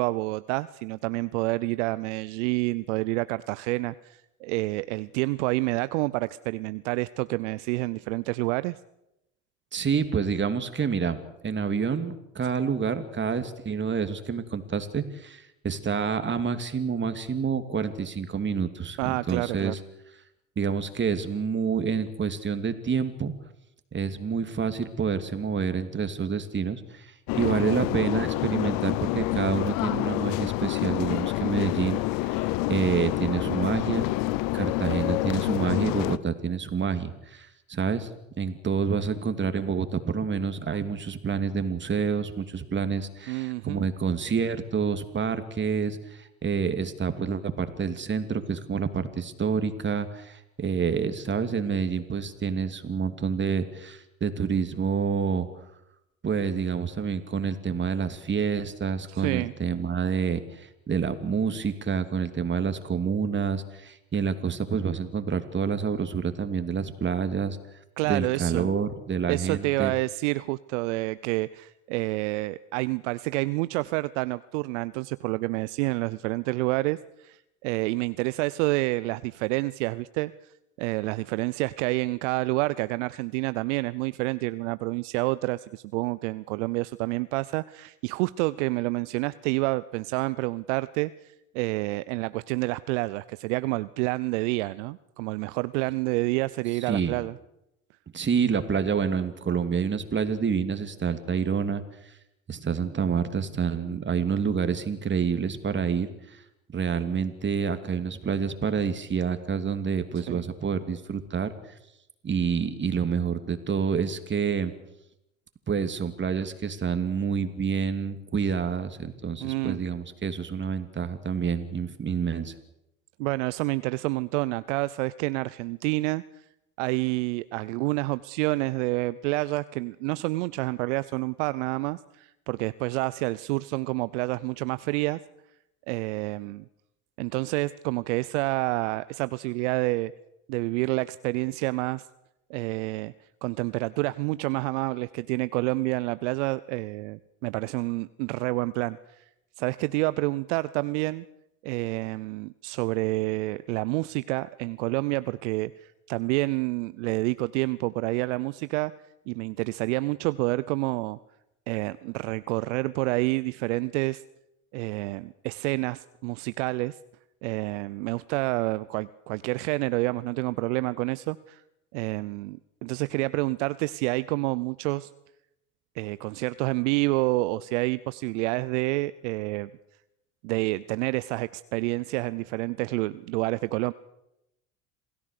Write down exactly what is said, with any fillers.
a Bogotá, sino también poder ir a Medellín, poder ir a Cartagena. Eh, ¿el tiempo ahí me da como para experimentar esto que me decís en diferentes lugares? Sí, pues digamos que mira, en avión, cada lugar, cada destino de esos que me contaste está a máximo, máximo cuarenta y cinco minutos. Ah, claro, claro. Entonces, digamos que es muy, en cuestión de tiempo, es muy fácil poderse mover entre estos destinos y vale la pena experimentar porque cada uno tiene una magia especial. Digamos que Medellín eh, tiene su magia, Cartagena tiene su magia y Bogotá tiene su magia. ¿Sabes? En todos vas a encontrar, en Bogotá por lo menos hay muchos planes de museos, muchos planes como Ujú. de conciertos, parques, eh, está pues la, la parte del centro que es como la parte histórica, eh, ¿sabes? En Medellín pues tienes un montón de, de turismo, pues digamos también con el tema de las fiestas, con el Sí. tema de, de la música, con el tema de las comunas. Y en la costa pues vas a encontrar toda la sabrosura también de las playas, Claro, del eso. calor, de la Eso te iba a gente. decir justo de que eh, hay, parece que hay mucha oferta nocturna, entonces por lo que me decían en los diferentes lugares, eh, y me interesa eso de las diferencias, ¿viste? Eh, las diferencias que hay en cada lugar, que acá en Argentina también es muy diferente ir de una provincia a otra, así que supongo que en Colombia eso también pasa. Y justo que me lo mencionaste, iba, pensaba en preguntarte eh, en la cuestión de las playas, que sería como el plan de día, ¿no? Como el mejor plan de día sería ir a las playas. Sí, sí, la playa, bueno, en Colombia hay unas playas divinas, está el Tayrona, está Santa Marta, están, hay unos lugares increíbles para ir. Realmente acá hay unas playas paradisíacas donde pues vas Sí. a poder disfrutar y, y lo mejor de todo es que pues son playas que están muy bien cuidadas, entonces pues Mm. digamos que eso es una ventaja también inf- inmensa. Bueno, eso me interesa un montón. Acá, sabes que en Argentina hay algunas opciones de playas que no son muchas, en realidad son un par nada más, porque después ya hacia el sur son como playas mucho más frías. Em, entonces, como que esa, esa posibilidad de, de vivir la experiencia más eh, con temperaturas mucho más amables que tiene Colombia en la playa, eh, me parece un re buen plan. ¿Sabes qué te iba a preguntar también? Em, sobre la música en Colombia, porque también le dedico tiempo por ahí a la música y me interesaría mucho poder como eh, recorrer por ahí diferentes eh, escenas musicales. Eh, me gusta cual- cualquier género, digamos, no tengo problema con eso. Em, entonces quería preguntarte si hay como muchos eh, conciertos en vivo o si hay posibilidades de, eh, de tener esas experiencias en diferentes lu- lugares de Colombia.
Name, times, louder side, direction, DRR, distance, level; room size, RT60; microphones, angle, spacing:
voice 1, 0.0-8.8 19.0-19.7 43.3-43.9 59.1-59.5 68.0-68.7 69.3-80.5 80.8-97.3 110.3-110.4 119.4-119.8 123.2-126.4 126.8-135.2 135.9-136.6 137.2-140.1 140.5-142.0 142.5-143.1 143.4-149.2 149.6-151.2 151.6-158.9 159.3-161.2 161.7-164.2 164.7-167.0 167.4-171.6 171.9-175.1 176.0-179.7 180.4-183.9, right 23 dB, 70° right, 16 dB, 0.7 m, -28 dB
voice 2, 9.7-19.8 20.6-23.3 23.9-34.1 34.5-38.1 38.4-55.5 56.2-67.6 68.1-69.9 96.8-97.2 98.1-102.1 102.5-106.4 106.7-111.5 112.2-114.7 115.7-122.5, right 6 dB, 30° right, 9 dB, 2.6 m, -28 dB
sound 1, 27.3-36.2, left 18 dB, 60° left, 1.0 m, -27 dB
27.5 x 17.5 x 6.7 m, 0.84 s
hypercardioid pair, 75°, 38 cm